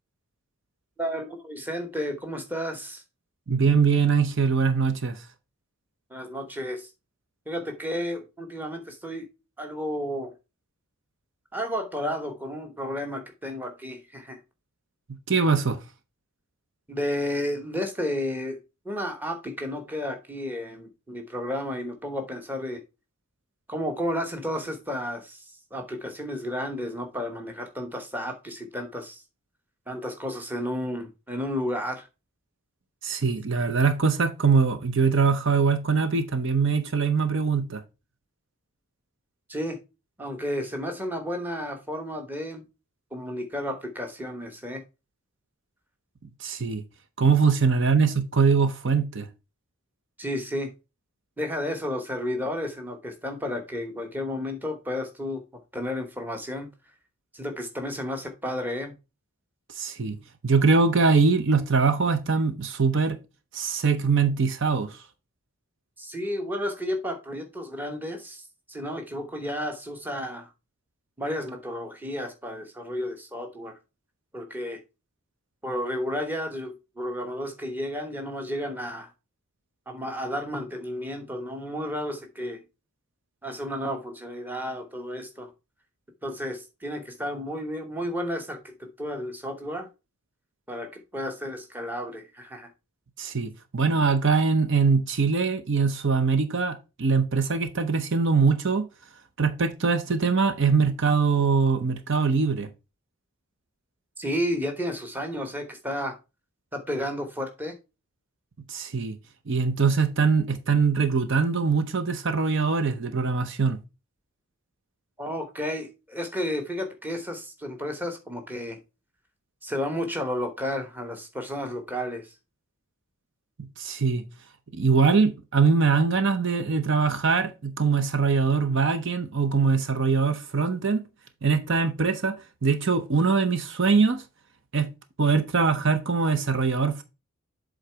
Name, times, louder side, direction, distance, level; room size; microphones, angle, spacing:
voice 1, 1.0-3.0 6.1-6.9 7.5-9.3 9.6-10.3 11.5-14.4 16.9-18.6 18.8-22.8 23.7-29.2 29.9-32.1 39.5-39.8 40.2-42.6 43.1-44.8 50.2-50.7 51.4-55.4 55.7-56.7 57.3-58.9 66.0-70.5 71.2-73.8 74.3-74.8 75.6-79.1 79.9-82.6 83.4-85.5 86.2-89.9 90.7-92.7 104.2-106.2 106.7-107.8 115.2-118.8 119.6-122.3, equal, 10° right, 1.1 m, -32 dB
voice 2, 3.5-5.2 15.3-15.8 33.0-37.8 46.4-46.8 47.2-49.3 59.7-60.2 60.4-63.2 63.5-65.0 93.2-98.9 99.4-102.7 108.7-109.2 109.5-113.8 123.6-124.2 124.7-131.1 131.4-132.4 132.6-134.2 134.7-134.9 135.2-137.0, right 5 dB, 55° right, 0.7 m, -22 dB
7.9 x 3.8 x 4.5 m
head